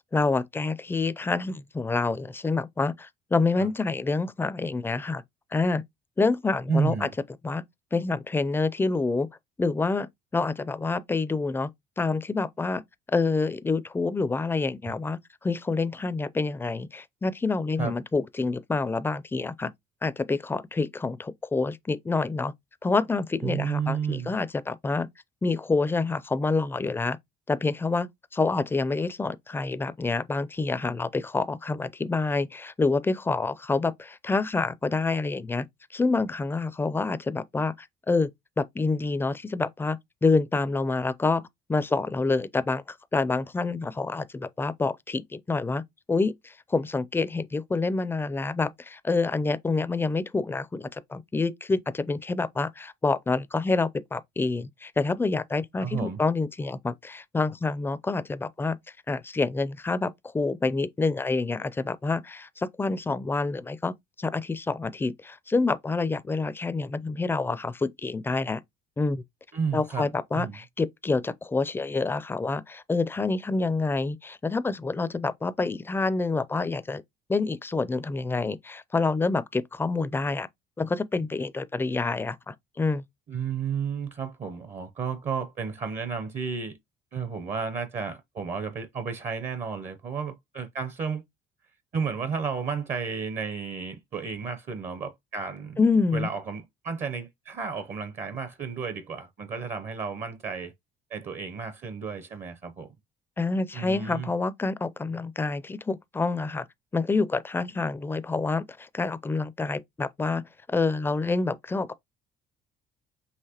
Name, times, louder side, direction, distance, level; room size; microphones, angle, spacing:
voice 1, 0.1-5.2 5.5-5.8 6.2-7.1 7.4-7.6 7.9-9.3 9.6-11.7 12.0-12.8 13.1-19.7 20.0-22.5 22.8-25.1 25.4-27.2 27.5-35.7 35.9-38.3 38.6-42.8 43.1-46.3 46.7-58.8 59.1-68.6 69.0-69.2 69.7-77.0 77.3-80.5 80.8-83.0 95.8-96.3 103.4-106.7 106.9-111.9, left 3 dB, 15° left, 0.4 m, -27 dB
voice 2, 6.7-7.1 17.8-17.9 23.4-24.4 55.8-56.2 69.5-70.1 70.3-70.6 83.3-86.8 87.1-91.2 91.9-95.8 96.1-100.7 101.1-102.9 103.7-104.3, right 6 dB, 45° right, 0.7 m, -32 dB
5.7 x 2.9 x 2.8 m
cardioid pair, 110°, 17 cm